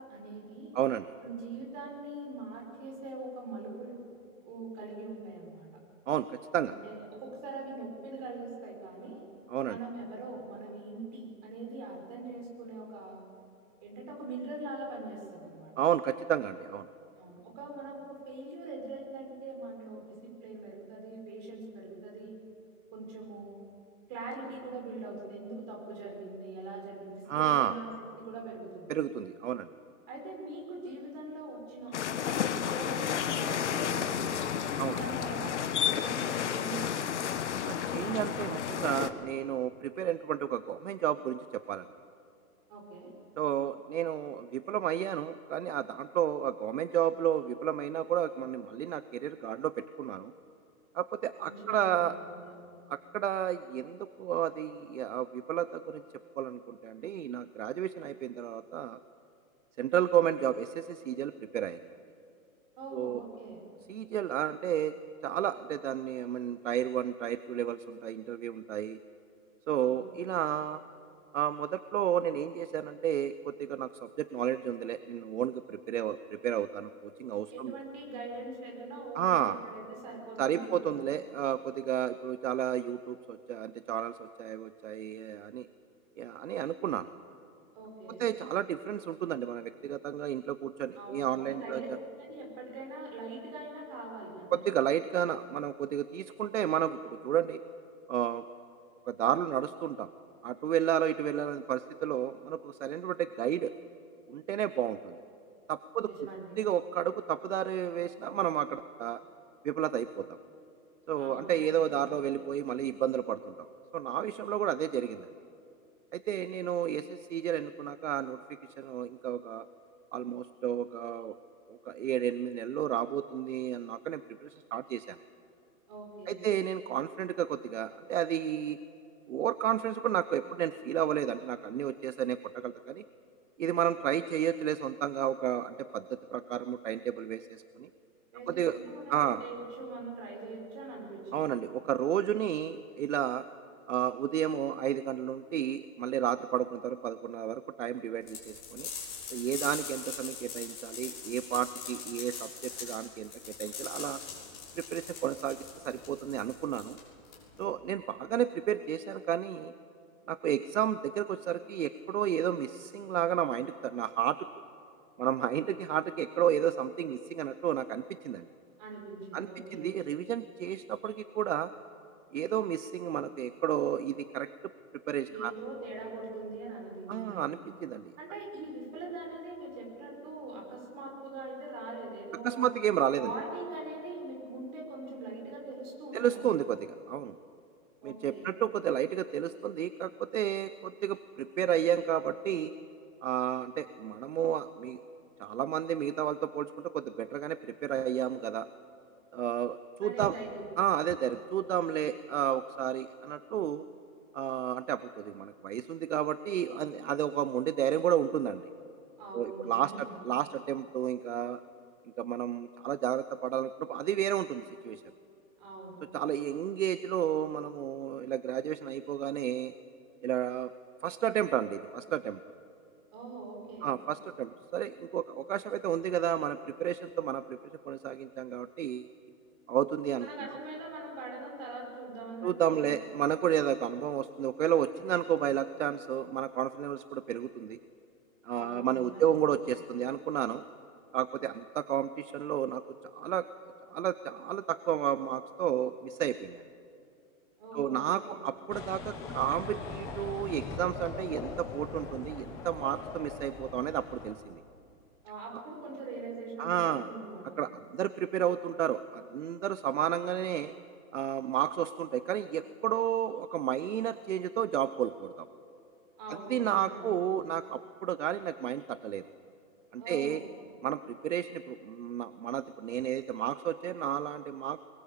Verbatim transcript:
అవునండి. అవును. ఖచ్చితంగా. అవునండి. అవును. ఖచ్చితంగా అండి. అవును. ఆ! పెరుగుతుంది. అవునండి. అవును. ఆ చేంజ్ అంటే ముఖ్యంగా నేను ప్రిపేర్ అయినటువంటి ఒక గవర్నమెంట్ జాబ్ గురించి చెప్పాలండి. సో, నేను విఫలమయ్యాను. కానీ ఆ దాంట్లో ఆ గవర్నమెంట్ జాబ్‌లో విఫలమైనా కూడా మన్ని మళ్ళీ నా కెరియర్ గాడిలో పెట్టుకున్నాను. కాకపోతే అక్కడ, అక్కడ ఎందుకు అది ఆహ్, విఫలత గురించి చెప్పుకోవాలనుకుంటే అండి, నా గ్రాడ్యుయేషన్ అయిపోయిన తర్వాత central government job SSC, CGL prepare అయ్యానండి. సో, సీజీఎల్ అంటే చాలా అంటే దాన్ని I mean tier one, tier two levels ఉంటాయి. ఇంటర్వ్యూ ఉంటాయి. సో, ఇలా ఆహ్, మొదట్లో నేనేం చేశానంటే, కొద్దిగా నాకు సబ్జెక్ట్ నాలెడ్జ్ ఉందిలే. నేను ఓన్‌గా ప్రిపేర్ అవ్ ప్రిపేర్ అవుతాను. కోచింగ్ అవసరం లే ఎటువంటి గైడెన్స్ లేకుండా ఆ! ఓన్‌గా ప్రిపేర్ అయితే సరిపోతుంది సరిపోతుందిలే. అనుకున్నారు. ఆహ్, కొద్దిగా ఇప్పుడు చాలా యూట్యూబ్స్ వచ్చాయి. అంటే ఛానెల్స్ వచ్చాయి, అవి వచ్చాయి అని యాహ్! అని అనుకున్నాను. ఓకే. కాకపోతే చాలా డిఫరెన్స్ ఉంటుందండి. మన వ్యక్తిగతంగా ఇంట్లో కూర్చొని ఈ అవును. ఒక ఆన్‌లైన్ క్లాస్ గైడెన్స్ అనేది ఎప్పటికైనా లైట్‌గా అయినా కావాలి మనకి. కొద్దిగా లైట్‌గాన మనం కొద్దిగా తీసుకుంటే మనకు ఇప్పుడు చూడండి ఆహ్, ఒక దారిలో నడుస్తుంటాం. అటు వెళ్ళాలో, ఇటు వెళ్ళాలో అనే పరిస్థితిలో మనకు సరైనటువంటి గైడ్ ఉంటేనే బావుంటుంది. తప్పదు నిజమండి. కొద్దిగా ఒక్క అడుగు తప్పుదారి వేసినా మనం అక్కడ విఫలత అయిపోతాం. సో, అంటే అవును. ఏదో దారిలో వెళ్ళిపోయి మళ్ళీ ఇబ్బందులు పడుతుంటాం. సో, నా విషయంలో కూడా అదే జరిగిందండి. అయితే నేను ఎస్ఎస్ సీజర్ ఎన్నుకున్నాక నోటిఫికేషన్ ఇంకా ఒక ఆల్మోస్ట్ ఒక, ఒక ఏడు, ఎనిమిది నెలల్లో రాబోతుంది అన్నాక నేను ప్రిపరేషన్ స్టార్ట్ చేశాను. ఓకే. అయితే నేను కాన్ఫిడెంట్‌గా కొద్దిగా అంటే అది ఓవర్ కాన్ఫిడెన్స్ కూడా నాకు ఎప్పుడు నేను ఫీల్ అవ్వలేదు. అంటే నాకు అన్నీ వచ్చేసాయి నేను కొట్టగలుగుతా కానీ, ఇది మనం ట్రై చేయొచ్చులే సొంతంగా ఒక అంటే పద్ధతి ప్రకారం టైమ్ టేబుల్ వేసేసుకొని కొద్దిగా వేసేసుకుంటే మనం ఆ! చేయొచ్చు, మనం ట్రై చేయొచ్చు అని అనిపిచ్చింది. అవునండి. ఒక రోజుని ఇలా ఆహ్, ఉదయము ఐదు గంటల నుండి మళ్ళీ రాత్రి పడుకునే వరకు పదకొండున్నర వరకు టైమ్ డివైడ్ చేసేసుకొని, సో ఏ దానికి ఎంత సమయం కేటాయించాలి, ఏ పార్ట్‌కి, ఏ సబ్జెక్ట్ దానికి ఎంత కేటాయించాలి, అలా ప్రిపరేషన్ కొనసాగిస్తే సరిపోతుంది అనుకున్నాను. సో, నేను బాగానే ప్రిపేర్ చేశాను కానీ, నాకు ఎగ్జామ్ దగ్గరకొచ్చేసరికి ఎక్కడో ఏదో మిస్సింగ్ లాగా నా మైండ్‌కి త నా హార్ట్‌కు మన మైండ్‌కి, హార్ట్‌కి ఎక్కడో ఏదో సంథింగ్ మిస్సింగ్ అన్నట్టు నాకనిపించిందండి. అనిపించింది. ఓకే. అనిపించింది. రివిజన్ చేసినప్పటికి కూడా ఏదో మిస్సింగ్ మనకు ఎక్కడో ఇది కరెక్ట్ ప్రిపరేషనా? ఏదో తేడా కొడుతుంది అని ఆ! అనిపించిందా? అనిపించిందండి. అంటే ఈ విఫలత అనేది మీరు చెప్పినట్టు అకస్మాత్తుగా అయితే రాలేదు. ఏదో ఒక అకస్మాత్తుగా ఏం రాలేదండి. వార్నింగ్ అనేది మీకు ముందే కొంచెం లైట్‌గా తెలుస్తూ తెలుస్తుంది ఉందన్నమాట. కొద్దిగా. అవును. మీరు ఓకే. చెప్పినట్టు కొద్దిగా లైట్‌గా తెలుస్తుంది. కాకపోతే కొద్దిగా ప్రిపేర్ అయ్యాం కాబట్టి ఆహ్, అంటే మనము మీ చాలామంది మిగతా వాళ్ళతో పోల్చుకుంటే కొద్దిగా బెటర్‌గానే ప్రిపేర్ అయ్యాము గదా! ఆహ్, అనే చూద్దాం ధైర్యం. ఆ! అదే ధైర్యం. చూద్దాంలే ఆహ్, ఒకసారి అన్నట్టు ఆహ్, అంటే అప్పుడు కొద్దిగా మనకు వయసుంది కాబట్టి అది అదొక మొండి ధైర్యం గూడా ఉంటుందండి. సో, అవును. ఇప్పుడు లాస్ట్ అట్ నిజమే. లాస్ట్ అటెంప్ట్ ఇంకా, ఇంకా మనం చాలా జాగ్రత్త పడాలనుకున్నప్పుడు అది వేరే ఉంటుంది సిట్యుయేషన్. అవును. సో, చాలా యంగ్ ఏజ్‌లో మనము ఇలా గ్రాడ్యుయేషన్ అయిపోగానే ఇలా ఫస్ట్ అటెంప్ట్ అండి ఇది. First attempt. ఓహో! ఓకే. ఆ! First attempt. సరే ఇంకొక అవకాశం అయితే ఉంది గదా! మన ప్రిపరేషన్‌తో మన ప్రిపరేషన్ కొనసాగించాం కాబట్టి అవుతుంది మన అనుకున్నాం. కష్టమేదో మనం పడదాం తర్వాత చూద్దాం అన్నట్టు చూద్దాంలే మనకు కూడా ఏదో ఒక అనుభవం వస్తుంది. ఒకవేళ వచ్చిందనుకో బై లక్ చాన్స్ మన కాన్ఫిడెన్స్ లెవెల్స్ కూడా పెరుగుతుంది. ఆహ్, మన అవును. ఉద్యోగం గూడా వచ్చేస్తుంది అనుకున్నాను. కాకపోతే అంత కాంపిటీషన్‌లో నాకు చాలా, చాలా, చాలా తక్కువ మార్క్స్‌తో మిస్ అయిపోయానండి. సో, ఓహో! నాకు ఓకే. అప్పటిదాకా కాంపిటీటివ్ ఎగ్జామ్స్ అంటే ఎంత పోటుంటుంది, ఎంత మార్క్స్‌తో మిస్ అయిపోతాం అనేది అప్పుడు తెలిసింది. ఆ! అ అప్పుడు కొంచెం రియలైజేషన్ ఆ! అనేది వచ్చిందన్నమాట. అక్కడ అందరూ ప్రిపేర్ అవుతుంటారు. అందరూ సమానంగానే ఆహ్, మార్క్స్ వస్తుంటాయి. కానీ ఎక్కడో ఒక మైనర్ చేంజ్‌తో జాబ్ కోల్పోతాం. అది అవును. నాకు, నిజమండి. నాకు అప్పుడు గాని నాకు మైండ్ తట్టలేదు. అంటే ఓహో! మనం ప్రిపరేషన్ ఇప్పుడు న మనది ఇప్పుడు నేనేదైతే మార్క్స్ వచ్చాయో నాలాంటి మార్క్స్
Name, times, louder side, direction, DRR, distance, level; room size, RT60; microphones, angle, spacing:
voice 1, 0.1-0.8 1.2-4.0 4.4-5.7 6.6-9.2 9.7-13.2 13.8-15.7 17.2-22.4 22.9-23.6 24.1-27.9 28.2-28.9 30.1-31.9 32.2-34.5 35.0-37.2 42.7-43.1 51.4-52.5 62.8-63.6 69.8-70.1 77.5-81.0 87.7-88.2 91.0-91.9 92.2-94.6 106.0-106.5 111.2-111.5 111.9-112.1 125.9-126.5 138.3-141.5 168.8-170.0 175.3-177.6 178.2-182.7 183.2-186.5 188.0-188.5 200.0-200.6 209.2-210.1 215.6-216.0 223.1-223.9 230.2-232.9 238.5-239.4 247.6-248.4 255.2-257.6 266.2-267.1 270.0-270.4, right 3 dB, 30° right, 0 dB, 5.2 m, -42 dB
voice 2, 0.7-1.1 6.1-6.8 9.5-9.8 15.8-16.9 27.3-27.7 28.9-29.7 34.8-35.0 37.6-41.9 43.4-50.3 50.9-52.2 52.9-56.0 56.4-59.0 59.8-61.8 62.9-63.2 63.9-65.0 65.2-69.0 69.7-70.8 71.3-77.7 79.1-79.6 80.4-85.7 86.2-87.1 88.1-91.8 94.5-97.6 98.1-98.4 99.1-100.1 100.4-103.7 104.3-105.2 105.7-106.3 106.6-109.2 109.6-110.3 111.1-113.5 113.9-115.3 116.1-118.4 118.8-119.6 120.1-121.3 121.7-125.2 126.3-128.8 129.3-133.0 133.6-136.1 136.3-137.9 138.5-138.8 139.1-139.4 141.3-143.5 143.9-148.9 149.3-153.3 153.6-154.2 154.8-155.6 155.8-157.0 157.6-159.7 160.3-164.4 165.2-168.5 169.3-171.7 172.3-174.5 175.1-175.5 177.1-178.1 182.4-183.3 186.1-187.4 188.0-192.7 193.2-195.0 195.4-198.7 199.3-200.3 200.8-203.9 204.3-208.7 209.3-211.6 212.2-215.0 216.1-219.7 220.2-220.7 221.0-222.4 223.8-227.6 227.8-229.1 229.7-230.3 232.4-237.8 238.4-240.6 241.1-242.8 243.1-243.5 243.9-246.6 247.7-254.6 256.6-257.1 257.6-260.7 261.1-265.5 266.5-269.3 269.9-270.4 270.8-274.8, right 10 dB, 55° right, 14 dB, 0.8 m, -31 dB
sound 1, 31.9-39.1, left 8 dB, 55° left, 1.5 m, -31 dB
sound 2, 148.3-157.7, left 6 dB, 30° left, 7.2 m, -42 dB
sound 3, 248.7-254.3, left 4 dB, 5° left, 0.8 m, -41 dB
24.0 x 21.5 x 8.4 m, 2.5 s
hypercardioid pair, 170°, 43 cm